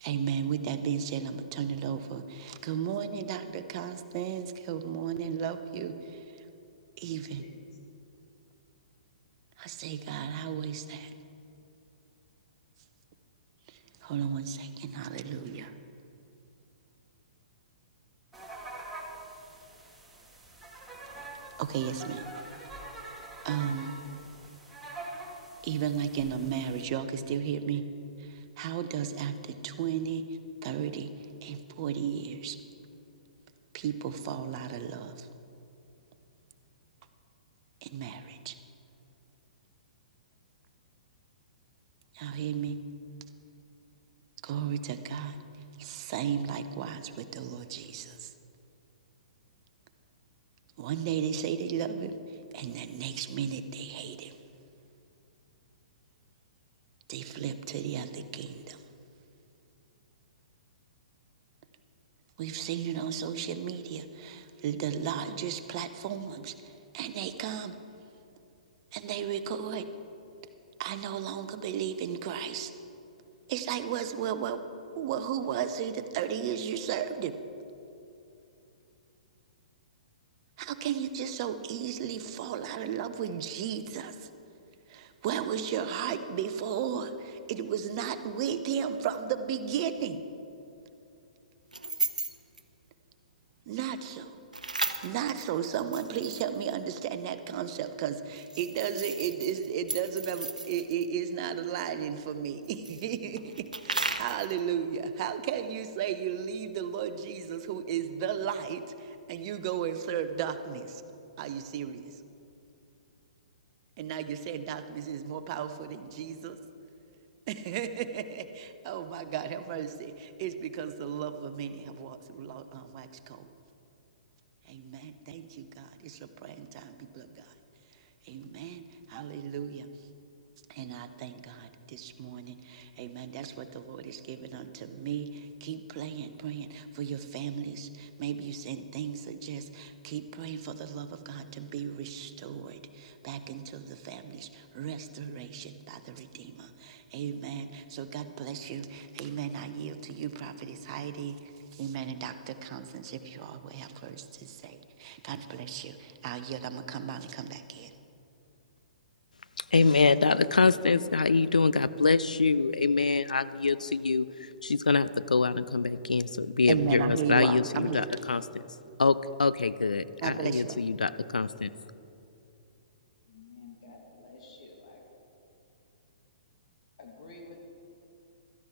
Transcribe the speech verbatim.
Amen. With that being said, I'm going to turn it over. Good morning, Doctor Constance. Good morning. Love you. Even. I say, God, how is that? Hold on one second. Hallelujah. Okay, yes, ma'am. Um, even like in a marriage, y'all can still hear me? How does after twenty, thirty, and forty years, people fall out of love in marriage? Y'all hear me? Glory to God. Same likewise with the Lord Jesus. One day they say they love him, and the next minute they hate him. They flip to the other kingdom. We've seen it on social media, the largest platforms, and they come and they record, I no longer believe in Christ. It's like, was, well, well, well, who was he the thirty years you served him? How can you just so easily fall out of love with Jesus? Where was your heart before? It was not with him from the beginning. Not so. Not so. Someone please help me understand that concept, because it doesn't, it, it, it doesn't, it, it is not aligning for me. Hallelujah. How can you say you leave the Lord Jesus, who is the light, and you go and serve darkness? Are you serious? And now you're saying darkness is more powerful than Jesus? Oh my God, have mercy. It's because the love of many have walked through um, wax cold. Amen. Thank you, God. It's a praying time, people of God. Amen. Hallelujah. And I thank God this morning. Amen. That's what the Lord is giving unto me. Keep praying, praying for your families. Maybe you're saying things are just, keep praying for the love of God to be restored back into the families. Restoration by the Redeemer. Amen. So God bless you. Amen. I yield to you, Prophetess Heidi. Amen. And Doctor Constance, if you all will have words to say. God bless you. I'll yield. I'm going to come out and come back in. Amen. Doctor Constance, how you doing? God bless you. Amen. I yield to you. She's going to have to go out and come back in, so be able to hear us. But I yield to you, Doctor Constance. Okay, okay, good. I yield to you, Doctor Constance. Amen. God bless you. I agree with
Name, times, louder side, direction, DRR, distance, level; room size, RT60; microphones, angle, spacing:
voice 1, 0.0-6.4 7.0-7.4 9.6-11.1 13.7-15.7 21.6-22.3 22.7-22.8 23.4-24.0 25.6-27.8 28.2-30.2 30.6-32.6 33.7-35.3 37.8-38.6 42.1-42.8 44.4-45.4 45.8-48.3 50.8-54.4 57.1-58.8 62.4-67.8 68.9-69.9 70.8-72.7 73.5-74.6 74.9-77.4 80.6-84.3 84.9-90.2 93.7-94.4 95.0-111.0 111.4-112.1 114.0-116.6 117.5-123.5 124.6-127.5 128.2-129.9 130.7-157.9 166.7-168.1 170.2-170.8, right 8 dB, 40° right, 10 dB, 0.7 m, -35 dB
sound 1, 18.3-26.8, right 2 dB, 5° right, 1.9 m, -45 dB
sound 2, 89.1-89.2 91.7-92.6 94.5-96.7 98.3-101.1 102.6-104.6, right 2 dB, 85° right, 0.7 m, -35 dB
voice 2, 159.7-168.4 169.0-171.7, left 4 dB, 80° left, 16 dB, 0.4 m, -25 dB
voice 3, 173.3-175.0 177.0-177.6, left 3 dB, 55° left, 1 dB, 1.7 m, -50 dB
16.0 x 13.5 x 3.6 m, 2.8 s
figure-of-eight pair, 115°, 4 cm